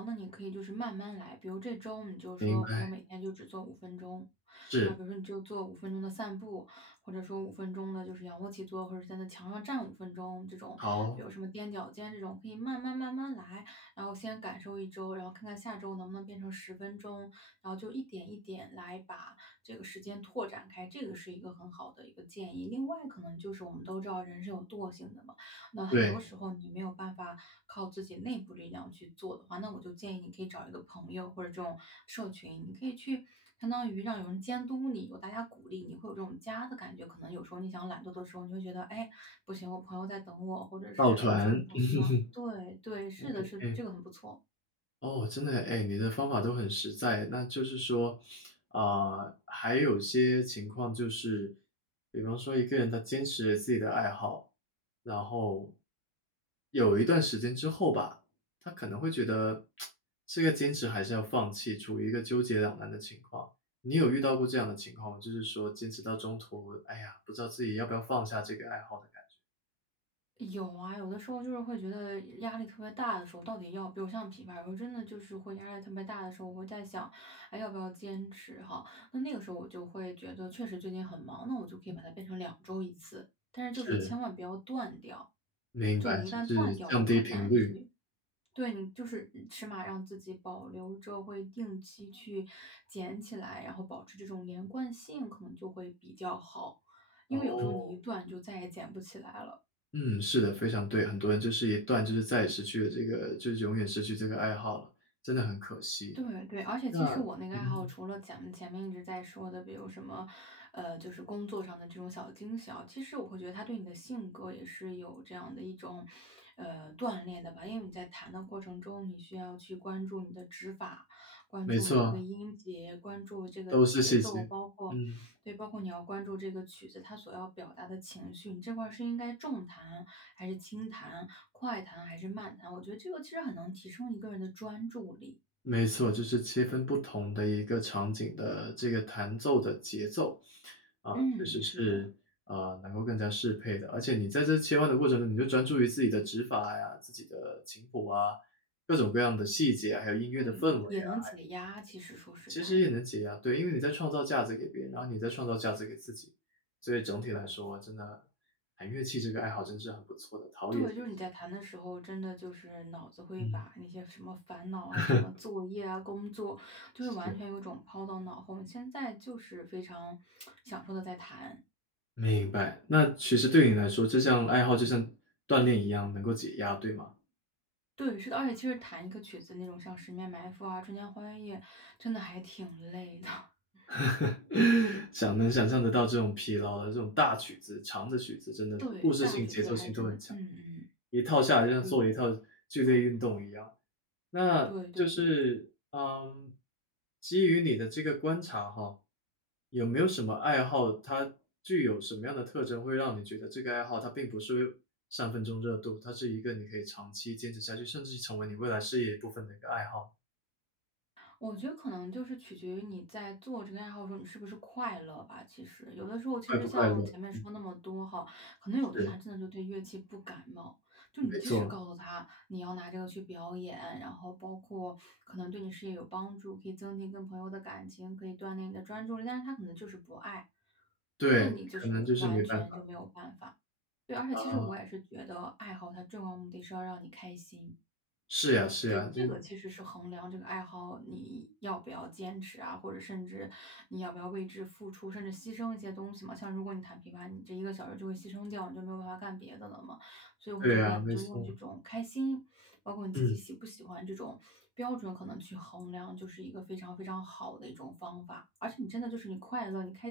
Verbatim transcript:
那你可以就是慢慢来，比如这周你就说我明白。每天就只做五分钟，啊，比是。如说你就做五分钟的散步，或者说五分钟的就是仰卧起坐，或者是在那墙上站五分钟这种，比如好。什么踮脚尖这种，可以慢慢慢慢来。然后先感受一周，然后看看下周能不能变成十分钟，然后就一点一点来把这个时间拓展开，这个是一个很好的一个建议。另外可能就是我们都知道人是有惰性的嘛，那很多对。时候你没有办法靠自己内部力量去做的话，那我就建议你可以找一个朋友或者这种社群，你可以去相当于让有人监督你，有大家鼓励你，会有这种家的感觉。可能有时候你想懒惰的时候，你会觉得，哎，不行，我朋友在等我，或者是，哎，我这个抱团。同事忙对对，是的是的，这个很不错。哦，真的，哎，你的方法都很实在。那就是说，啊，还有些情况就是，比方说一个人他坚持了自己的爱好，然后有一段时间之后吧，他可能会觉得这个坚持还是要放弃，处于一个纠结两难的情况。你有遇到过这样的情况吗？就是说坚持到中途，哎呀，不知道自己要不要放下这个爱好的感觉？有啊，有的时候就是会觉得压力特别大的时候，到底要比如像琵琶，有时候真的就是会压力特别大的时候，我会在想，哎，要不要坚持哈？那那个时候我就会觉得确实最近很忙，那我就可以把它变成两周一次，但是就是是。千万不要断掉。明白，就你一旦断掉就就是降低很频率。难去对，你就是起码让自己保留着会定期去捡起来，然后保持这种连贯性，可能就会比较好。因为有时候你一哦。断就再也捡不起来了。嗯，是的，非常对。很多人就是一断就是再也失去了这个就是永远失去这个爱好了，真的很可惜。对对，而且其实那我那个爱好嗯。除了咱们前面一直在说的，比如什么，呃，就是工作上的这种小惊小，其实我会觉得它对你的性格也是有这样的一种，呃，锻炼的吧。因为你在弹的过程中，你需要去关注你的指法，关注每一个没错。音节，关注这个都是节奏，细节，包括嗯。对，包括你要关注这个曲子它所要表达的情绪，你这块儿是应该重弹还是轻弹，快弹还是慢弹，我觉得这个其实很能提升一个人的专注力。没错，就是切分不同的一个场景的这个弹奏的节奏，啊，确实嗯，是的。是，啊，能够更加适配的。而且你在这切换的过程中，你就专注于自己的指法呀，自己的琴谱啊，各种各样的细节，还有音乐的对，氛围啊，也能解压，其实说实其实在。也能解压，对，因为你在创造价值给别人，然后你在创造价值给自己。所以整体来说真的弹乐器这个爱好真是很不错的，陶冶对，就是你在弹的时候，真的就是脑子会嗯。把那些什么烦恼啊、什么作业啊、工作，就会完是。全有种抛到脑后，你现在就是非常享受地在弹。明白，那其实对你来说，这项爱好就像锻炼一样能够解压，对吗？对，是的，而且其实弹一个曲子那种像《十面埋伏》啊，《春江花月夜》，真的还挺累的。想能想象得到这种疲劳的这种大曲子，长的曲子，真的对，故事性、节奏大曲子还真的性都很强。嗯嗯。一套下来就像做了一对。套剧烈运动一样。那就对对对。是，嗯，基于你的这个观察哈，有没有什么爱好，它具有什么样的特征，会让你觉得这个爱好它并不是三分钟热度，它是一个你可以长期坚持下去，甚至成为你未来事业一部分的一个爱好？我觉得可能就是取决于你在做这个爱好的时候，你是不是快乐吧，其实。有的时候其快实不快乐？像前面嗯。说那么多哈，可能有的人他是。真的就对乐器不感冒。就你即使没错。告诉他，你要拿这个去表演，然后包括可能对你事业有帮助，可以增进跟朋友的感情，可以锻炼你的专注力，但是他可能就是不爱。那对，你就是可能就是没完办法。全就没有办法。对，而且其实我啊。也是觉得爱好它重要目的是要让你开心。是呀是对，呀，这这个其实是衡量这个爱好你要不要坚持啊，或者甚至你要不要为之付出，甚至牺牲一些东西嘛。像如果你弹琵琶，你这一个小时就会牺牲掉，你就没有办法干别的了嘛。所以我会觉得对啊，你就用这没错。种开心，包括你自己嗯。喜不喜欢这种标准可能去衡量，就是一个非常非常好的一种方法。而且你真的就是你快乐，你开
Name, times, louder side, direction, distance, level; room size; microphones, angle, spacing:
voice 1, 0.0-4.2 4.5-44.4 70.4-83.2 83.5-85.2 86.0-87.5 88.5-99.6 106.1-135.3 141.1-142.0 150.3-152.8 160.7-171.6 178.0-183.5 183.7-184.0 188.8-190.8 191.8-192.0 194.6-195.3 211.2-230.4 231.4-233.5 234.1-237.7 238.9-260.1, right 1 dB, 5° left, 1.3 m, -41 dB
voice 2, 2.4-2.9 4.7-4.9 10.8-11.2 25.9-26.1 41.0-42.2 43.3-43.7 45.0-51.5 52.1-54.4 55.1-55.7 56.7-58.1 58.8-59.9 60.3-63.5 63.8-69.0 83.9-84.1 85.7-86.2 86.5-87.7 97.3-97.9 99.9-104.9 105.2-106.2 106.9-107.2 107.5-107.9 121.7-122.2 123.7-124.4 124.9-125.2 135.6-140.8 141.0-142.1 142.5-148.4 148.9-151.2 152.5-156.0 156.8-158.2 158.8-160.9 163.4-163.6 164.9-165.2 167.2-167.3 172.2-175.1 175.5-177.1 183.9-190.1 191.1-192.4 192.7-193.7 194.3-195.6 195.9-196.5 197.2-198.9 199.7-201.3 201.6-204.7 205.1-210.1 216.5-217.1 217.3-217.4 218.9-219.1 221.5-221.7 231.2-231.5 231.8-232.6 234.3-234.7 238.3-239.4 250.6-251.5 253.1-253.3, equal, 20° left, 0.3 m, -31 dB
3.0 x 2.9 x 3.2 m
omnidirectional pair, 2.0 m